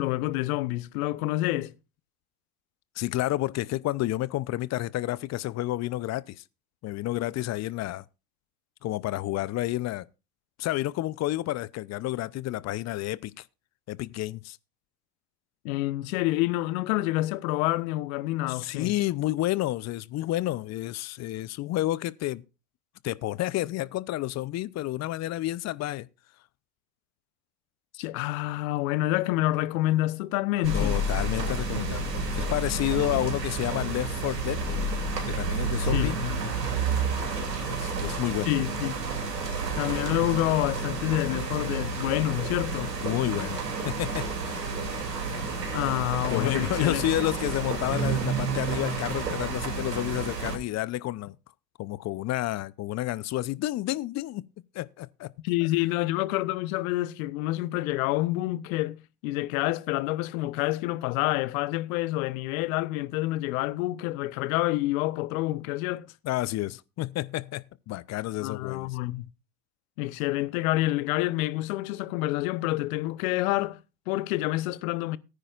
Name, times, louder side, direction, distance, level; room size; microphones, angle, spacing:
voice 1, 0.0-1.7 15.6-18.9 27.9-31.0 35.9-36.4 38.4-39.0 39.7-43.0 45.7-47.3 55.4-66.1 68.4-69.3 70.0-75.2, left 17 dB, 60° left, 1.0 m, -28 dB
voice 2, 3.0-6.4 6.8-8.0 8.8-10.1 10.6-13.4 13.9-14.6 18.5-22.4 23.0-26.1 30.7-34.6 35.3-36.2 37.7-38.5 43.0-44.6 46.3-51.4 51.8-54.5 54.7-55.3 66.2-69.0, left 16 dB, 35° left, 0.7 m, -30 dB
sound 1, 30.6-50.6, right 3 dB, 90° right, 3.0 m, -30 dB
18.5 x 9.9 x 2.5 m
hypercardioid pair, 80°, 47 cm